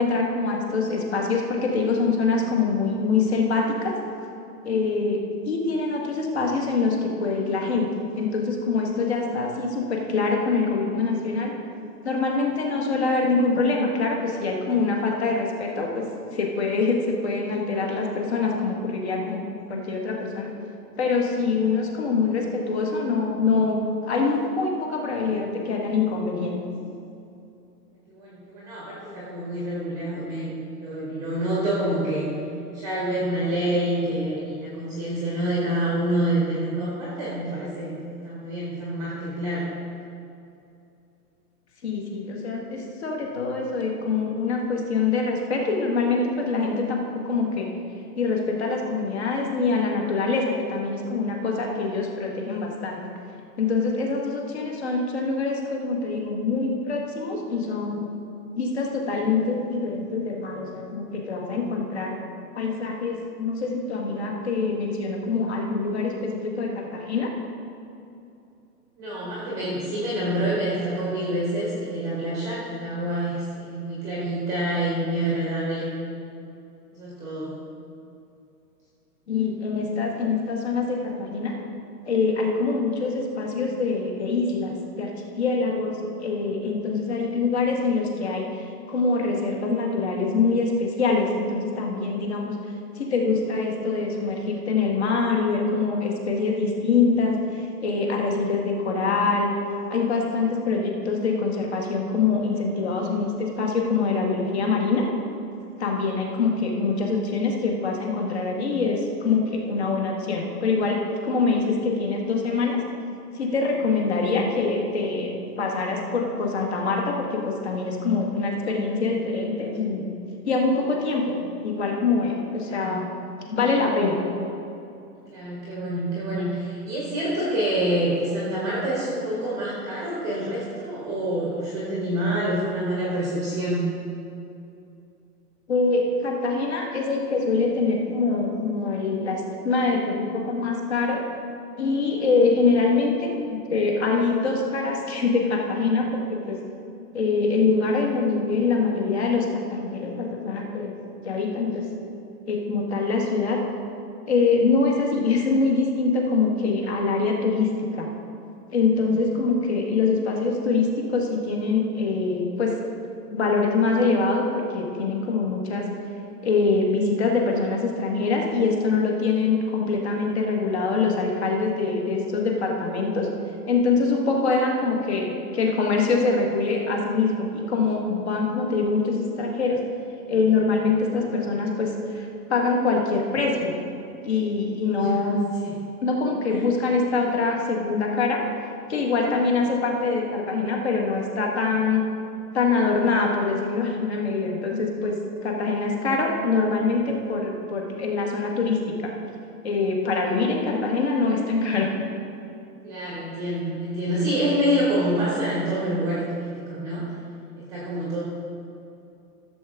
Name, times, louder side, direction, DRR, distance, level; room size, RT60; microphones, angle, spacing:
voice 1, 0.0-3.9 4.6-7.9 8.2-11.5 12.0-16.0 16.3-20.5 21.0-23.8 24.1-26.6 41.8-47.7 48.2-53.0 53.6-58.1 58.6-62.2 62.5-67.3 79.3-81.5 82.1-88.5 88.9-92.5 93.0-99.5 99.9-105.0 105.8-112.8 113.3-120.1 120.4-121.4 121.6-123.1 123.5-124.2 135.7-141.2 141.8-146.6 147.1-151.0 151.2-151.9 152.5-153.6 154.3-158.1 158.7-162.7 163.3-165.8 166.4-173.3 173.7-179.8 180.3-183.7 184.2-185.4 186.0-188.4 188.9-192.1 192.5-195.1 195.4-199.1 199.6-201.9, left 4 dB, 40° left, 0 dB, 1.5 m, -24 dB
voice 2, 28.1-32.3 32.7-39.7 69.0-75.9 76.9-77.6 122.7-123.0 125.3-133.9 158.9-159.1 185.0-185.2 185.6-185.7 186.5-186.6 202.8-207.0 207.6-208.2, right 1 dB, 5° right, -6 dB, 1.0 m, -27 dB
15.0 x 7.0 x 3.6 m, 2.6 s
hypercardioid pair, 170°, 49 cm